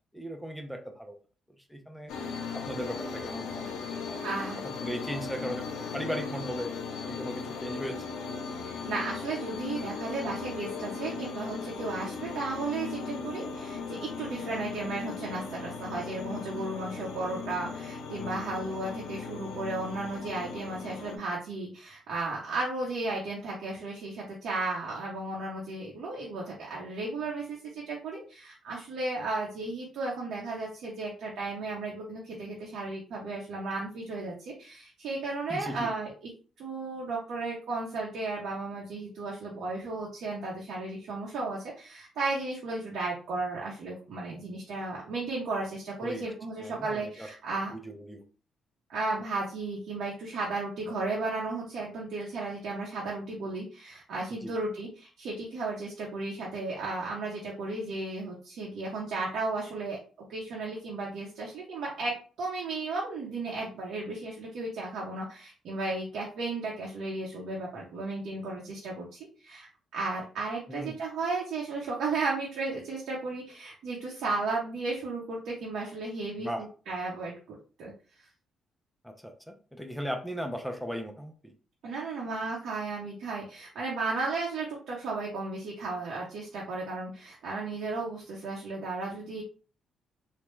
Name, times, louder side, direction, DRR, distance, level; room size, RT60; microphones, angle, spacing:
voice 1, 0.1-1.2 1.7-2.1 2.5-6.7 7.1-8.1 18.1-18.6 35.5-35.9 46.0-47.3 47.7-48.2 54.3-54.5 70.7-71.0 76.4-76.7 79.0-81.5, equal, 5° left, 4 dB, 0.5 m, -38 dB
sound 1, 2.1-21.2, left 5 dB, 85° left, 0.5 m, -38 dB
voice 2, 4.2-4.6 8.6-36.1 36.6-47.7 48.9-60.0 60.3-76.5 76.9-77.9 81.8-89.4, right 3 dB, 75° right, -3 dB, 0.8 m, -34 dB
3.3 x 2.1 x 3.1 m, 0.38 s
cardioid pair, 90°, 0 cm